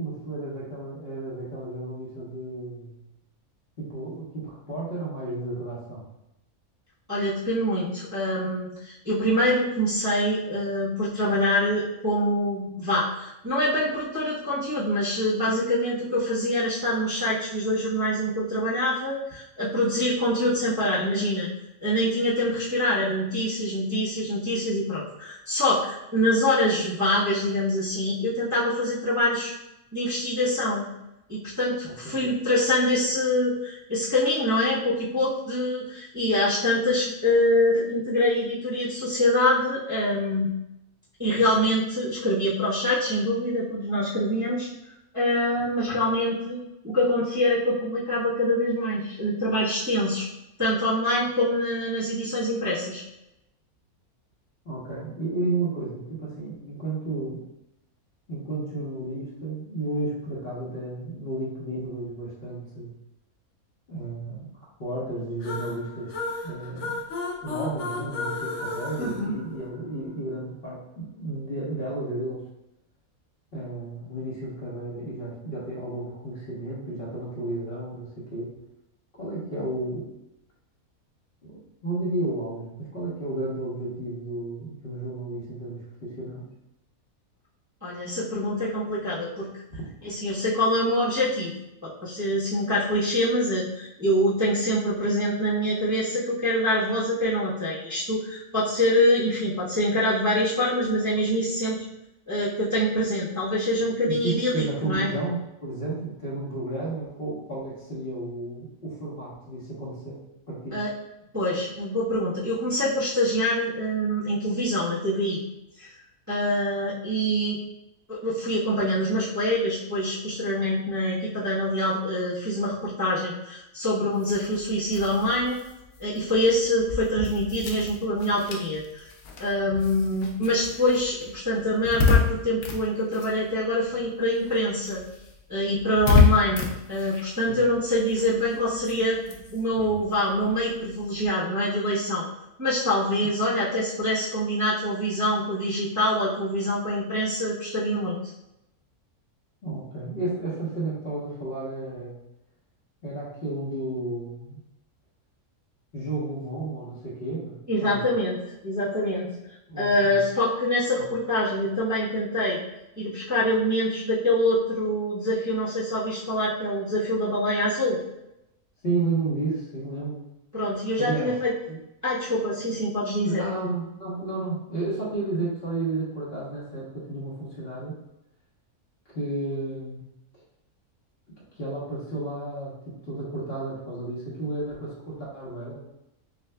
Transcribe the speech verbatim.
uma das primeiras daquela, era daquela jornalista de tipo, tipo repórter ou mais de redação? Olha, depende muito. Um, eu primeiro comecei uh, por trabalhar como, vá, não é bem produtora de conteúdo, mas basicamente o que eu fazia era estar nos sites dos dois jornais em que eu trabalhava a produzir conteúdo sem parar. Imagina, nem tinha tempo de respirar, era notícias, notícias, notícias e pronto. Só que nas horas vagas, digamos assim, eu tentava fazer trabalhos de investigação. E, portanto, fui traçando esse, esse caminho, não é? Pouco e pouco, de, e às tantas uh, integrei a editoria de sociedade um, e realmente escrevia para os sites, sem dúvida, todos nós escrevíamos, uh, mas realmente o que acontecia era que eu publicava cada vez mais uh, trabalhos extensos, tanto online como na, nas edições impressas. Ok. E, e uma coisa, tipo assim, enquanto... Enquanto jornalista, eu hoje, por acaso, até no LinkedIn vejo bastante uh, repórteres e jornalistas uh, novos, não? E, e, e grande parte de, delas e deles uh, no início de carreira e já, já têm algum reconhecimento e já estão na televisão, não sei o quê. Qual é que é o... não diria o auge, mas qual é que é o grande objetivo do, de um jornalista em termos profissionais? Olha, essa pergunta é complicada, porque, assim, eu sei qual é o meu objetivo. Pode parecer assim um bocado clichê, mas eu tenho sempre presente na minha cabeça que eu quero dar voz a quem não a tem. Isto pode ser, enfim, pode ser encarado de várias formas, mas é mesmo isso sempre uh, que eu tenho presente. Talvez seja um bocadinho idílico, não é? Por exemplo, ter um programa, qual é que seria o, o formato disso acontecer? Uh, pois, uma boa pergunta. Eu comecei por estagiar um, em televisão, na T V I. Uh, e fui acompanhando os meus colegas, depois posteriormente na equipa da Ana Leal uh, fiz uma reportagem sobre um desafio suicida online uh, e foi esse que foi transmitido mesmo pela minha autoria. Um, mas depois, portanto, a maior parte do tempo em que eu trabalhei até agora foi para a imprensa uh, e para online. Uh, portanto, eu não sei dizer bem qual seria o meu, vá, o meu meio privilegiado, não é, de eleição. Mas talvez, olha, até se pudesse combinar a televisão com o digital ou a televisão com a imprensa, gostaria muito. Ok. Essa cena que estavas a falar é, era aquilo do jogo Momo, ou não sei o quê? Exatamente, exatamente. Uh, só que nessa reportagem eu também tentei ir buscar elementos daquele outro desafio, não sei se ouviste falar, que é o desafio da baleia azul. Sim, lembro disso, sim, lembro. Pronto, e eu já é. tinha feito... Ah, desculpa, sim, sim, podes dizer. Não, não, não, não. Eu só ia dizer, só ia dizer que por acaso nessa época eu tinha uma funcionária que, que ela apareceu lá tipo, toda cortada por causa disso. Aquilo era para se cortar, não era?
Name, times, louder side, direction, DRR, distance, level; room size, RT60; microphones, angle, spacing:
voice 1, 0.0-3.0 3.8-6.0 31.8-32.2 54.6-57.4 58.3-62.9 63.9-64.5 64.8-67.0 67.4-72.4 73.5-78.5 79.1-80.0 81.4-86.5 104.1-110.2 110.5-110.8 137.5-137.6 149.6-152.2 153.0-154.6 155.9-158.0 159.7-160.2 168.8-170.2 171.0-171.3 171.7-171.8 173.2-177.9 179.1-180.1 181.5-182.7 183.0-185.7, right 2 dB, 45° left, -7 dB, 1.3 m, -32 dB
voice 2, 7.1-21.5 21.8-29.5 29.9-30.9 31.3-40.5 41.2-44.7 45.1-46.6 46.8-50.2 50.6-53.0 69.0-69.3 87.8-89.5 90.0-91.5 91.8-101.8 102.3-105.1 110.7-110.9 111.3-115.4 115.8-115.9 116.3-117.6 118.1-125.6 126.0-129.0 129.4-135.0 135.5-139.2 139.5-142.3 142.6-148.2 157.7-159.3 159.8-162.6 163.0-168.0 170.5-171.5 172.0-173.5, left 1 dB, 15° right, -11 dB, 0.9 m, -25 dB
sound 1, 65.4-70.1, left 3 dB, 60° left, 0.9 m, -34 dB
sound 2, 124.1-134.0 134.3-141.3, left 5 dB, 85° left, 1.1 m, -29 dB
6.2 x 2.4 x 2.2 m, 0.87 s
omnidirectional pair, 1.6 m